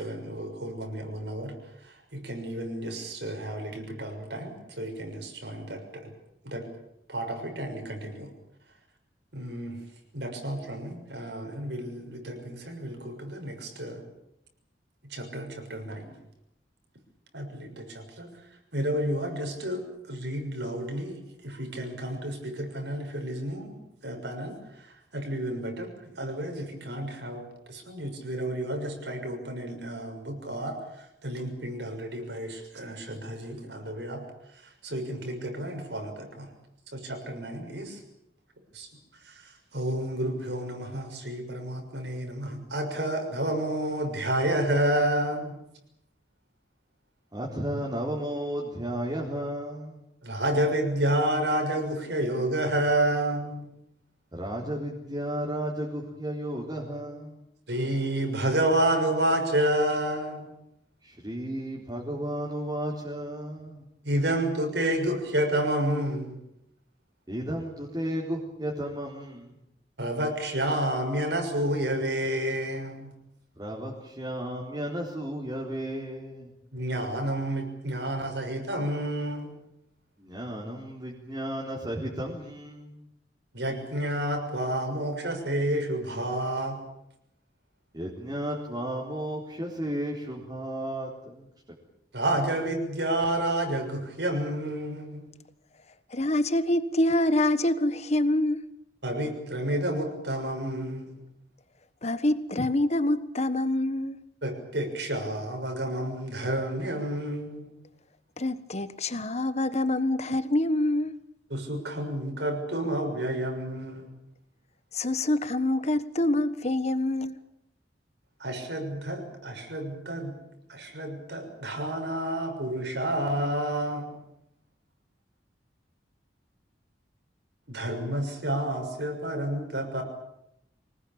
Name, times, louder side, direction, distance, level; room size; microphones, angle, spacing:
voice 1, 0.0-1.5 1.8-6.1 6.4-6.7 7.1-8.3 9.3-9.8 10.1-14.0 15.1-16.2 17.3-18.3 18.7-23.8 24.0-34.2 34.5-36.5 36.9-38.0 38.7-38.9 39.2-45.6 50.2-53.6 57.7-60.5 64.0-66.4 70.0-73.1 76.7-79.5 83.5-86.8 92.1-95.3 99.0-101.2 104.4-107.7 111.5-114.1 118.4-120.3 120.7-124.2 127.7-130.0, right 1 dB, 75° right, 6.5 m, -30 dB
voice 2, 47.3-50.0 54.3-57.4 61.0-63.9 67.3-69.6 73.6-76.5 80.2-83.1 87.9-91.5, right 1 dB, 20° right, 3.9 m, -33 dB
voice 3, 96.1-98.6 102.0-104.2 108.4-111.1 114.9-117.4, left 1 dB, 40° left, 1.4 m, -26 dB
25.5 x 19.5 x 8.8 m
head